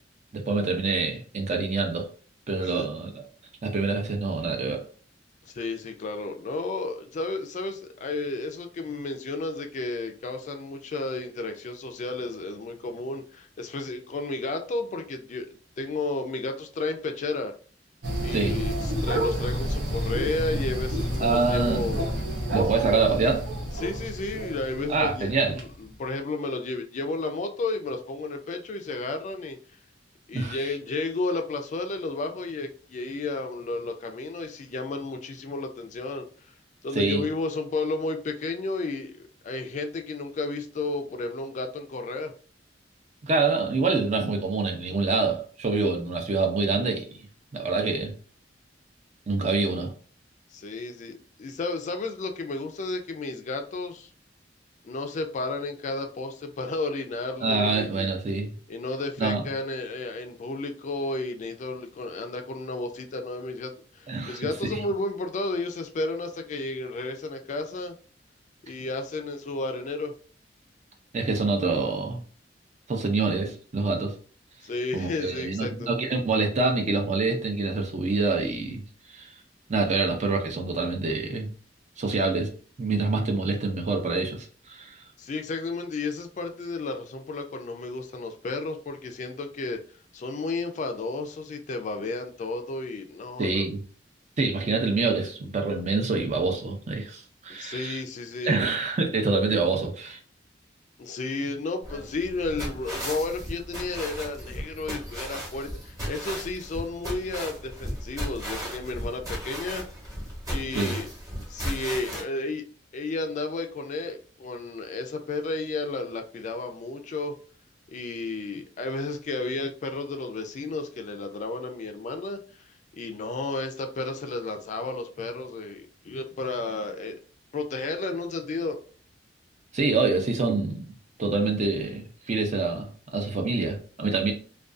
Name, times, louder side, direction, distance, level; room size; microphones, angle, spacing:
voice 1, 0.3-2.1 2.5-3.1 3.6-4.8 18.3-18.6 21.2-22.0 22.5-23.5 24.9-25.6 30.3-30.6 37.0-37.3 43.2-47.3 47.5-48.1 49.3-49.9 57.4-58.6 59.2-59.4 64.1-64.8 71.1-72.2 72.9-74.2 74.9-78.8 79.1-79.3 79.7-81.5 82.0-82.5 82.8-84.9 93.4-93.8 94.4-98.0 98.4-100.2 110.7-111.0 129.7-130.9 131.2-134.3, right 3 dB, 40° right, 0.5 m, -26 dB
voice 2, 2.5-2.9 5.5-15.5 15.8-17.5 18.2-22.0 23.7-25.7 26.0-29.6 30.3-36.3 36.8-42.3 50.5-54.1 54.8-58.1 58.7-67.9 68.6-70.1 74.6-75.9 85.2-89.8 90.1-93.6 97.5-98.6 101.0-109.8 110.5-111.1 111.5-112.6 112.9-117.3 117.9-122.7 123.0-127.2 127.5-128.8, left 3 dB, 40° left, 0.3 m, -32 dB
sound 1, 18.0-25.7, right 1 dB, 90° right, 0.7 m, -30 dB
sound 2, 101.8-112.2, equal, 20° right, 0.9 m, -36 dB
2.4 x 2.2 x 2.4 m
head